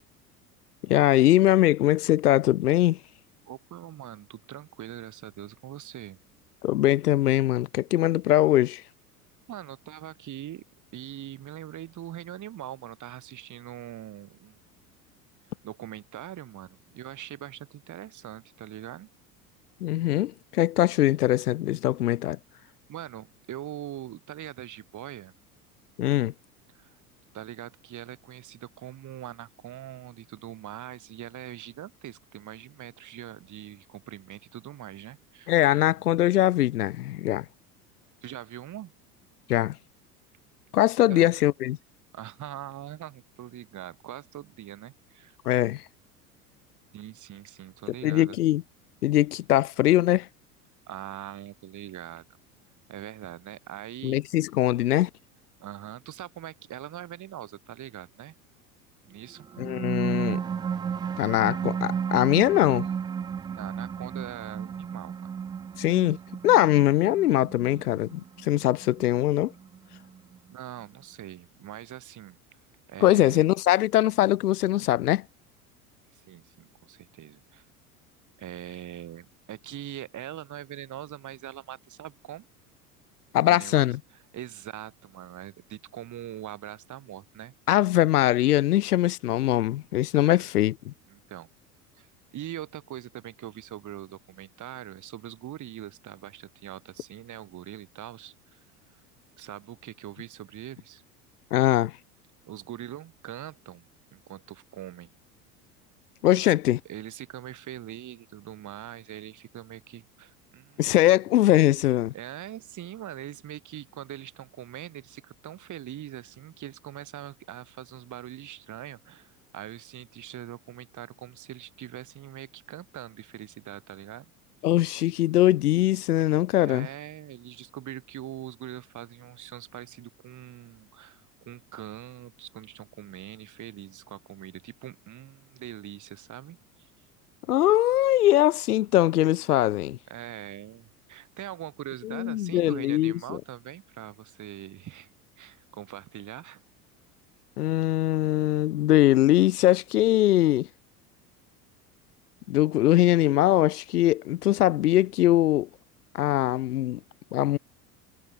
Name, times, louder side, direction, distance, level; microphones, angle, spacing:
voice 1, 0.8-3.0 6.6-8.8 19.8-22.4 26.0-26.3 35.5-37.4 39.5-39.8 40.7-41.8 45.5-45.8 48.0-48.6 49.0-50.3 54.0-55.1 59.6-60.4 61.2-62.9 65.8-66.2 66.4-69.5 73.0-75.2 83.3-84.0 87.7-90.7 101.5-101.9 106.2-106.8 110.8-112.1 124.6-126.9 137.5-140.0 142.1-143.4 147.6-150.7 152.5-155.7 156.1-157.0 157.3-157.6, left 14 dB, 75° left, 0.7 m, -22 dB
voice 2, 3.5-6.2 9.5-10.6 10.9-14.6 15.4-19.1 22.7-25.3 26.7-27.0 27.3-35.5 38.2-38.9 41.1-41.3 42.1-45.4 46.9-48.4 50.9-52.3 52.9-54.2 55.6-58.3 59.0-59.5 63.5-65.3 70.5-72.4 72.9-73.5 76.1-77.7 78.4-82.5 83.4-87.5 90.2-90.5 91.1-91.5 91.9-98.6 99.4-101.0 102.4-103.8 104.1-105.1 106.3-106.5 106.9-111.0 112.1-124.3 126.6-137.1 140.1-145.1 145.4-146.6, right 12 dB, 40° right, 5.7 m, -42 dB
sound 1, 59.4-70.4, right 7 dB, 10° right, 0.3 m, -33 dB
figure-of-eight pair, 80°, 46 cm